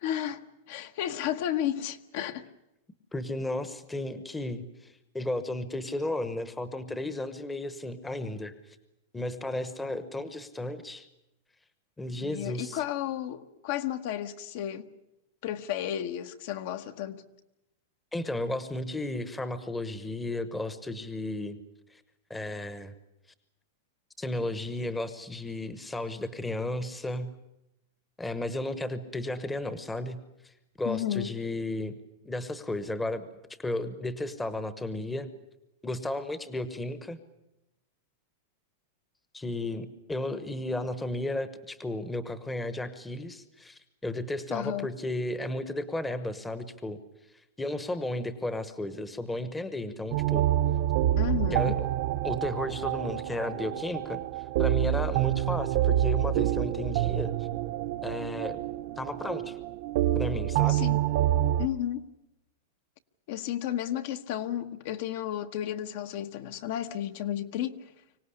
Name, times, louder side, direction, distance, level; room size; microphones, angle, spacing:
voice 1, 0.0-2.5 12.2-14.9 15.4-17.2 30.8-31.3 44.5-44.9 51.2-51.8 60.7-61.0 61.6-62.1 63.3-67.9, left 11 dB, 50° left, 1.1 m, -33 dB
voice 2, 3.1-8.5 9.1-11.1 12.0-12.8 18.1-21.6 21.9-22.0 22.3-22.9 24.2-27.3 28.2-30.5 30.8-32.0 32.2-33.3 33.6-35.3 35.8-37.2 39.3-47.0 47.6-50.5 51.5-51.9 52.2-54.2 54.6-57.5 58.0-58.6 59.0-59.6 60.1-60.8, left 1 dB, 5° left, 1.0 m, -34 dB
sound 1, 50.1-61.7, right 13 dB, 45° right, 0.9 m, -27 dB
25.0 x 17.5 x 9.9 m
supercardioid pair, 170°, 0 cm